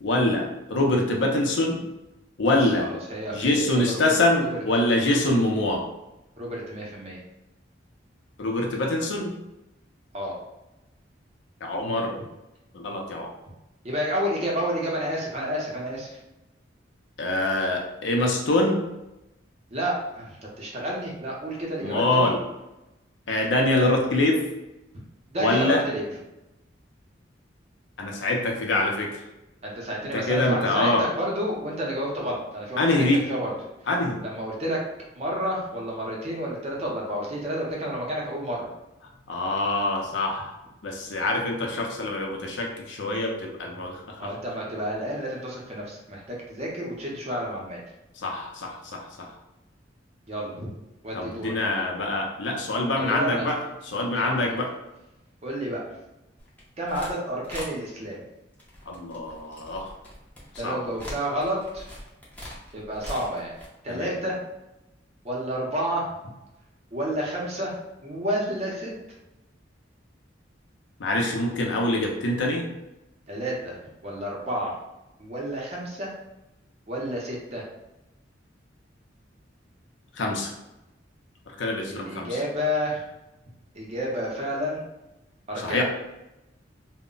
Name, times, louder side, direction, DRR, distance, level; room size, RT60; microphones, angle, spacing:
voice 1, 0.0-1.8 2.4-2.9 3.3-5.8 8.4-9.4 11.6-12.2 12.7-13.3 17.2-18.8 21.8-22.4 23.3-24.4 25.4-25.8 28.0-29.2 30.1-31.0 32.8-33.3 33.9-34.2 39.3-40.6 40.8-44.3 48.2-49.3 51.1-54.7 58.9-59.9 60.6-60.8 63.9-64.1 71.0-72.7 80.1-80.5 81.5-82.4 85.6-85.8, left 2 dB, 70° left, 0 dB, 0.5 m, -25 dB
voice 2, 2.8-4.5 6.4-7.2 10.1-10.3 13.8-16.2 19.7-22.3 25.3-26.1 29.6-33.5 34.2-34.8 35.1-38.7 44.2-47.8 50.3-50.7 51.0-51.5 53.0-53.4 54.2-54.5 55.4-55.8 56.8-58.2 60.6-62.0 62.7-63.5 63.8-64.4 65.2-66.1 66.9-67.7 68.0-68.9 73.3-74.8 75.2-76.1 76.9-77.7 81.9-83.0 83.7-84.8 85.5-85.8, equal, 35° right, -3 dB, 0.7 m, -30 dB
sound 1, 56.4-57.1 57.4-57.7 58.5-63.6, left 1 dB, 10° left, 0.6 m, -41 dB
2.1 x 2.1 x 3.7 m, 0.93 s
head